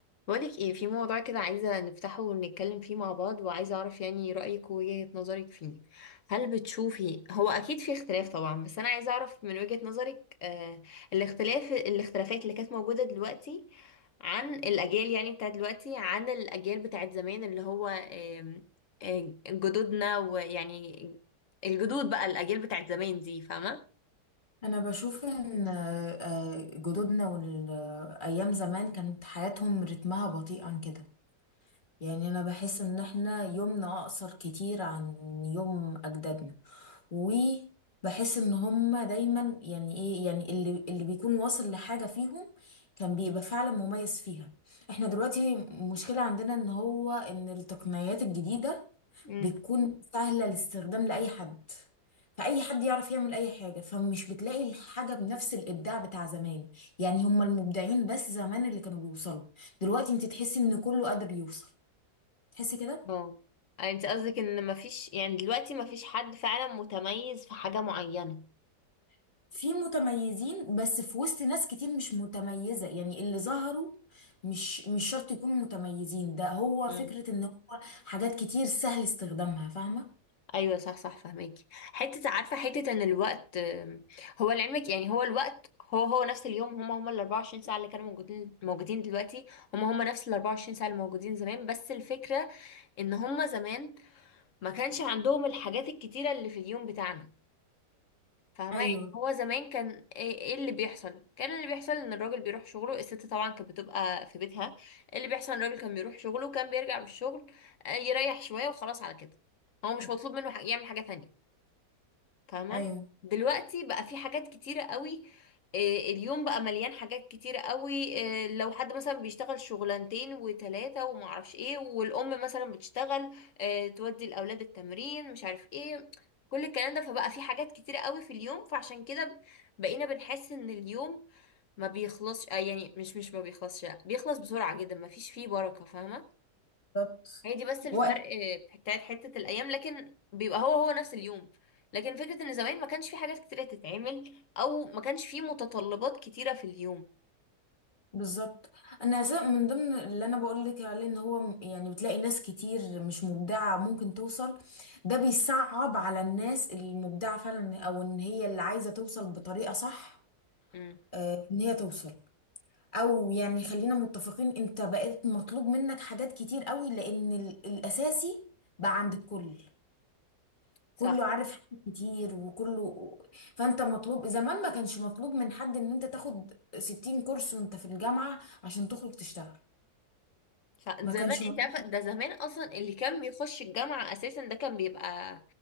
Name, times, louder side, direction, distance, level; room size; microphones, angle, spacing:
voice 1, 0.3-18.7 19.0-21.2 21.6-23.8 49.2-49.6 63.1-63.4 63.8-68.4 76.9-77.1 80.5-85.6 85.9-94.3 94.6-97.3 98.6-109.3 109.8-111.3 112.5-112.9 113.2-126.2 126.5-131.2 131.8-136.3 137.4-141.5 141.9-147.1 160.7-161.0 171.0-171.2 180.9-185.4, left 7 dB, 55° left, 1.1 m, -34 dB
voice 2, 24.6-31.0 32.0-37.6 38.0-48.8 49.4-51.8 52.4-61.7 62.6-63.0 69.5-80.1 98.7-99.1 112.7-113.0 136.9-137.4 137.9-138.2 148.1-148.6 148.8-160.2 161.1-162.1 162.9-168.4 168.8-169.6 171.0-171.6 171.9-179.5 181.0-181.5, left 3 dB, 30° left, 1.7 m, -32 dB
17.5 x 16.0 x 2.4 m
omnidirectional pair, 1.8 m